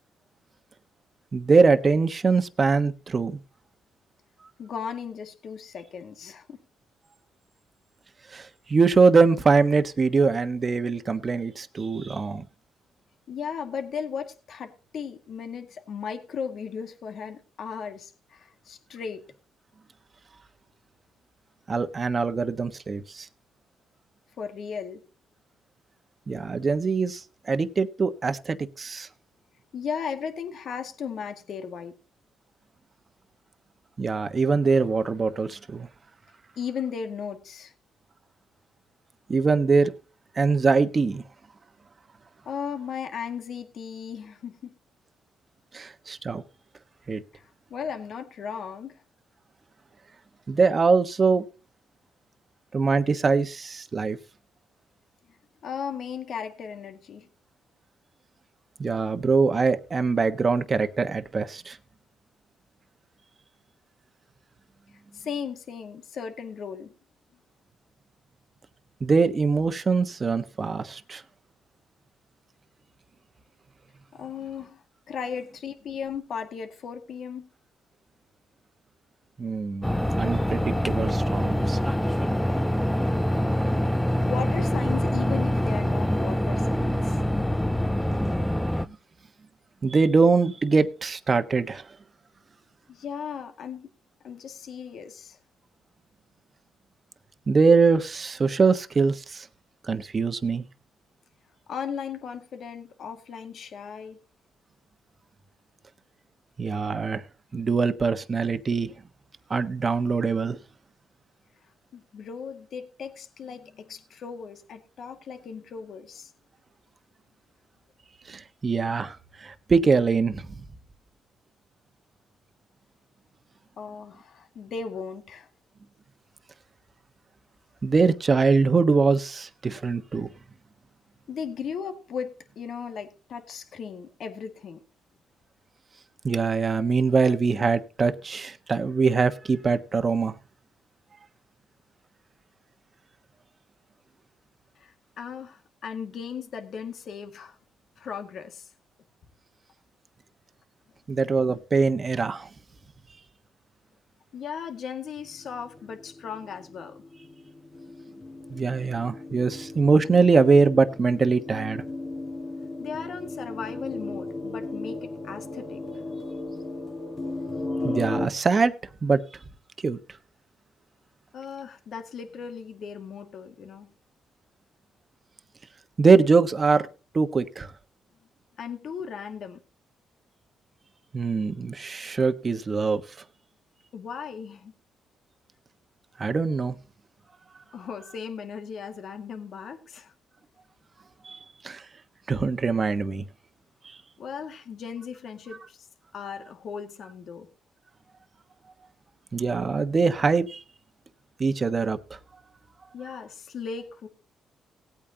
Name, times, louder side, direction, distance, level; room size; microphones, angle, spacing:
voice 1, 1.3-3.4 8.3-12.4 21.7-23.3 26.3-29.1 34.0-35.9 39.3-39.9 40.4-41.2 45.7-46.4 47.1-47.2 50.5-51.4 52.7-54.2 58.8-61.8 69.0-71.2 79.4-79.9 80.2-81.8 88.8-89.0 89.8-91.8 97.5-99.5 99.8-100.6 106.6-107.2 107.5-108.9 109.5-110.6 118.3-120.5 127.8-130.3 136.2-140.4 151.1-152.5 158.5-161.8 167.8-168.7 169.0-169.2 169.8-170.0 176.0-176.9 177.1-177.7 181.1-183.0 186.2-186.7 191.2-191.4 191.6-191.8 192.3-193.2 199.3-200.6 201.4-202.0, right 4 dB, 35° right, 1.3 m, -23 dB
voice 2, 4.6-6.6 13.3-19.2 24.4-25.0 29.7-32.0 36.6-37.7 42.5-44.7 47.3-49.0 55.6-57.3 65.1-66.9 74.2-77.5 84.3-87.2 92.9-93.9 94.2-95.4 101.7-104.2 111.9-116.3 123.8-125.5 131.3-134.8 144.8-147.6 148.0-148.7 154.3-157.0 162.8-165.8 171.3-173.9 178.6-179.6 183.9-184.7 187.7-190.1 194.2-195.9 196.1-197.5 202.9-204.1, left 6 dB, 65° left, 2.0 m, -36 dB
sound 1, 79.8-88.9, equal, 5° left, 0.7 m, -25 dB
sound 2, 155.2-168.3, left 2 dB, 30° left, 1.9 m, -36 dB
18.5 x 8.8 x 2.9 m
cardioid pair, 90°, 0 cm